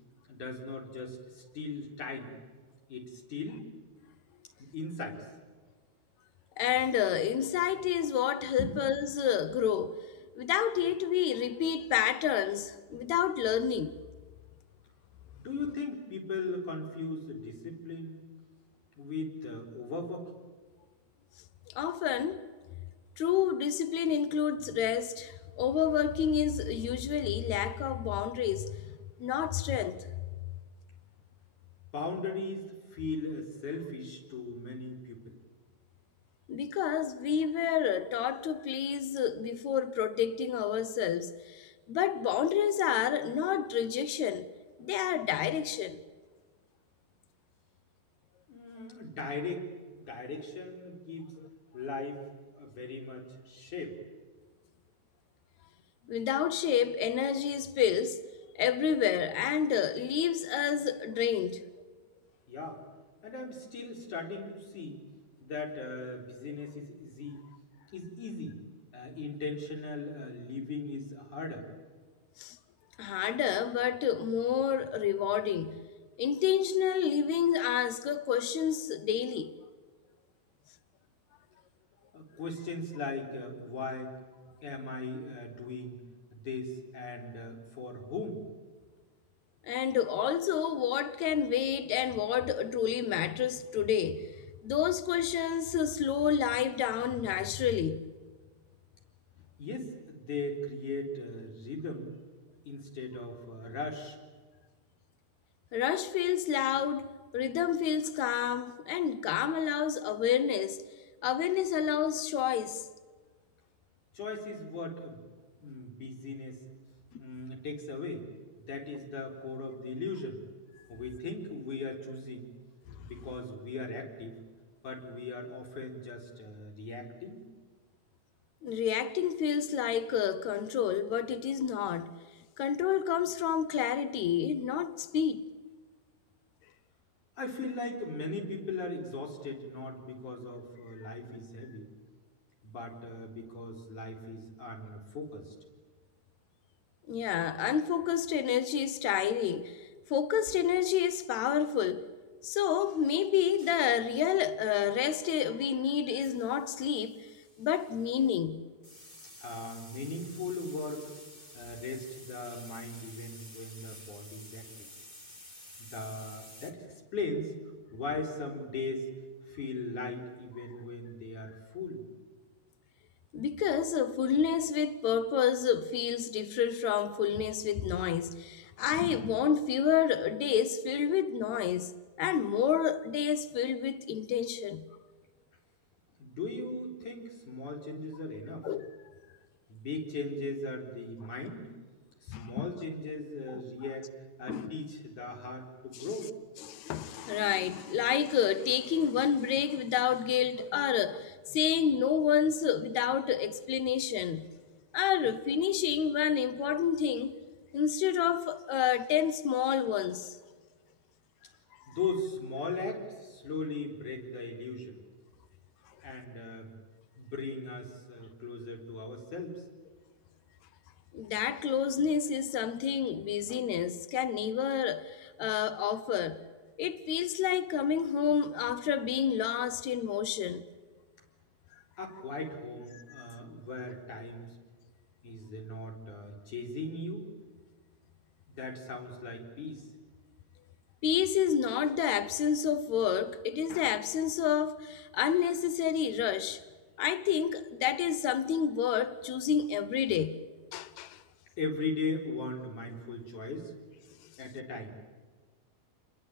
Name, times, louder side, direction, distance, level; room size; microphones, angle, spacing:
voice 1, 0.3-2.4 2.9-3.6 4.6-5.3 8.6-8.8 15.4-18.2 18.9-20.3 31.9-35.4 48.5-49.7 49.9-51.3 51.7-52.2 52.5-53.9 62.5-62.8 63.2-65.0 65.4-67.4 67.9-68.6 68.9-71.7 82.1-84.1 84.6-86.0 86.3-88.4 99.6-102.1 102.7-104.2 114.1-115.2 115.6-116.6 117.2-118.3 118.7-120.4 120.9-122.5 123.0-124.4 124.8-127.4 137.4-141.9 142.6-145.5 159.4-161.1 161.5-164.7 165.8-167.5 167.9-169.1 169.5-172.0 186.2-188.7 189.7-191.7 192.2-194.1 194.4-196.3 211.9-215.0 216.0-216.8 217.2-219.6 232.0-234.6 235.2-237.3 238.5-239.9 251.6-253.7 254.4-254.9, left 3 dB, 50° left, 5.4 m, -38 dB
voice 2, 6.6-10.0 10.3-13.9 21.7-22.4 23.2-28.9 29.2-30.1 36.5-44.5 44.8-46.0 56.1-58.2 58.5-61.6 72.4-72.6 73.0-75.9 76.2-79.5 89.6-94.3 94.6-98.1 105.7-110.8 111.2-112.8 128.6-132.1 132.6-135.4 147.1-152.1 152.4-157.3 157.6-158.7 173.3-181.9 182.2-184.9 188.6-188.9 192.3-192.7 193.5-193.6 194.5-194.7 195.9-196.1 196.6-204.5 204.9-207.3 207.7-210.4 221.1-226.4 226.8-230.6 232.9-233.0 241.0-246.6 247.0-250.4 250.7-251.2, left 9 dB, 75° left, 1.7 m, -29 dB
sound 1, 149.8-150.0 150.5-150.9 152.7-154.0 154.4-154.6 156.2-158.4 158.8-166.7, left 1 dB, 15° left, 2.2 m, -52 dB
29.0 x 22.0 x 9.0 m
omnidirectional pair, 4.5 m